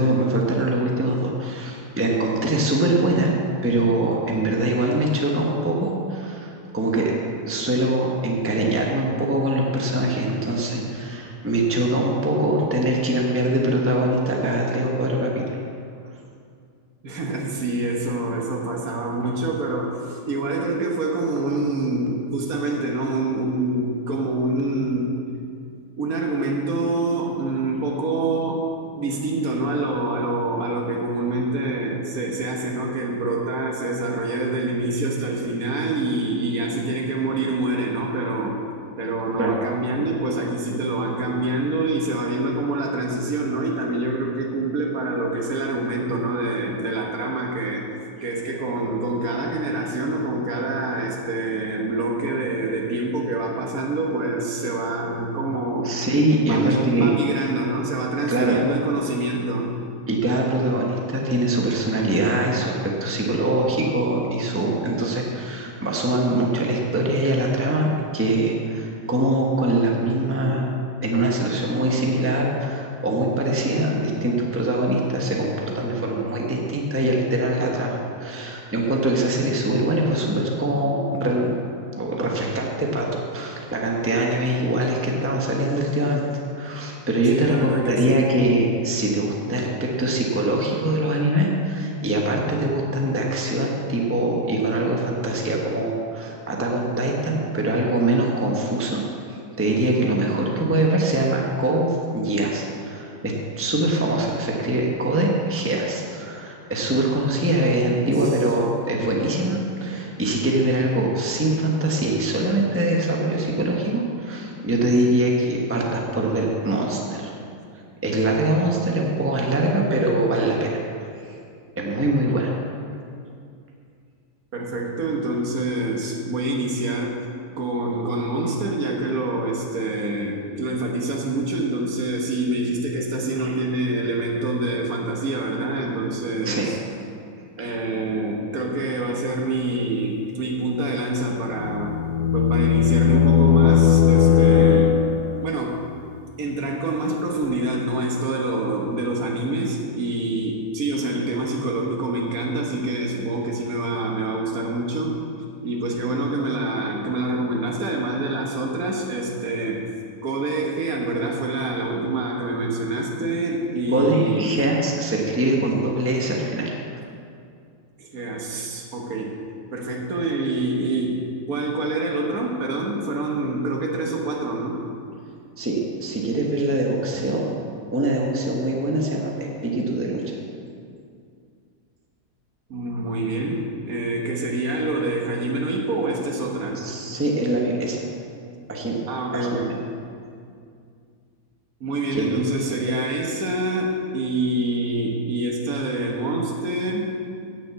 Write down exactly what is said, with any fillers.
me fue el terror la cuestión dos. La encontré súper buena, pero en verdad igual me choca un poco. Como que suelo encariñarme un poco con los personajes, entonces me choca un poco tener que cambiar de protagonista cada tres o cuatro capítulos. Sí, eso, eso pasaba mucho, pero igual creo que fue como un, justamente, ¿no? Un, un- como un, un argumento un poco distinto, ¿no? A lo, a lo, a lo que comúnmente se, se hace, ¿no? Que el prota se desarrolla desde el inicio hasta el final y, y ya si tiene que morir, muere, ¿no? Pero, pero lo va Claro. cambiando y pues aquí sí te lo van cambiando y se va viendo como la transición, ¿no? Y también yo creo que cumple para lo que es el argumento, ¿no? De, de la trama, que, que es que con, con cada generación o con cada este, bloque de, de tiempo que va pasando, pues se va como, Sí, y va, aparte va que, migrando, ¿no? Se va transfiriendo el claro, conocimiento. y cada protagonista tiene su personalidad y su aspecto psicológico y su... Entonces va sumando mucho a la historia y a la trama que como con la misma, en una situación muy similar o muy parecida, distintos protagonistas se comportan de forma muy distinta y alteran la trama. Yo encuentro que esa serie es súper buena y fue súper como re- o refrescante para la cantidad de animes iguales que estaban saliendo últimamente. Pero yo te Sí, la verdad que recomendaría sí. que si te gusta el aspecto psicológico de los animes y aparte te gustan de acción tipo y con algo de fantasía como Attack on Titan, pero algo menos confuso, te diría que lo mejor que puede ver se llama Code Geass. Es súper famoso, se escribe Code Geass. Es súper conocida, es antigua, pero es buenísima. Y si quieres ver algo sin fantasía y solamente de desarrollo psicológico, yo te diría que partas por ver Monster. Es larga Monster, es un poco más larga, pero vale la pena. Es muy, muy buena. Perfecto, entonces voy a iniciar con, con Monster, ya que lo, este, lo enfatizas mucho, entonces sí, me dijiste que esta sí no tiene elementos de fantasía, ¿verdad? Sí, Entonces, eh, creo que va a ser mi, mi punta de lanza para, pues, para iniciarme un poco más, este, bueno, entrar con más profundidad, ¿no? A esto de, lo- de los animes y sí, o sea, el tema psicológico me encanta, así que supongo que sí me va, me va a gustar mucho y pues qué bueno que me la, que me la recomendaste, además de las otras, este, Code Geass, ¿verdad? Fue la, la última que me mencionaste Code y Geass se escribe con doble S al final. Geass, ok, perfecto, y, y ¿cuál, cuál era el otro? Perdón, fueron creo que tres o cuatro, ¿no? Sí, si quieres ver la de boxeo, una de boxeo muy buena se llama Espíritu de Lucha. Muy bien. Eh, ¿qué sería lo de Hajime no Ippo o esta es otra? Sí, es la misma, esa. Ajime, Ah, ok, Ajime. ok. Muy bien, Ajime. entonces sería esa y, y esta de Monster.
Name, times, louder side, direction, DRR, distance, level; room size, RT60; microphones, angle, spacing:
voice 1, 0.0-3.4 3.6-7.1 7.4-15.6 39.4-39.5 55.8-57.1 58.3-58.6 60.1-62.7 63.0-70.7 71.0-81.6 82.0-83.1 83.3-86.2 86.6-99.0 99.3-117.3 118.0-120.8 121.2-121.4 121.8-122.5 133.4-133.5 136.4-136.7 137.6-137.7 163.9-166.7 175.6-177.5 177.9-180.4 186.7-188.0 188.7-189.0 189.3-189.7 192.1-192.3, right 1 dB, 10° right, -1 dB, 1.1 m, -23 dB
voice 2, 17.0-25.1 26.0-28.7 29.0-38.6 39.0-47.9 48.2-55.9 56.4-59.8 87.3-88.4 107.9-108.0 124.5-127.3 127.6-136.8 137.6-142.0 142.3-144.9 145.4-145.8 146.4-155.2 155.6-159.9 160.2-164.6 168.0-169.3 169.7-174.8 182.7-186.8 189.1-189.8 191.8-197.1, right 2 dB, 65° right, 0 dB, 1.7 m, -26 dB
sound 1, 141.5-145.5, left 8 dB, 85° left, 1.4 m, -17 dB
10.0 x 6.6 x 8.3 m, 2.3 s
omnidirectional pair, 1.7 m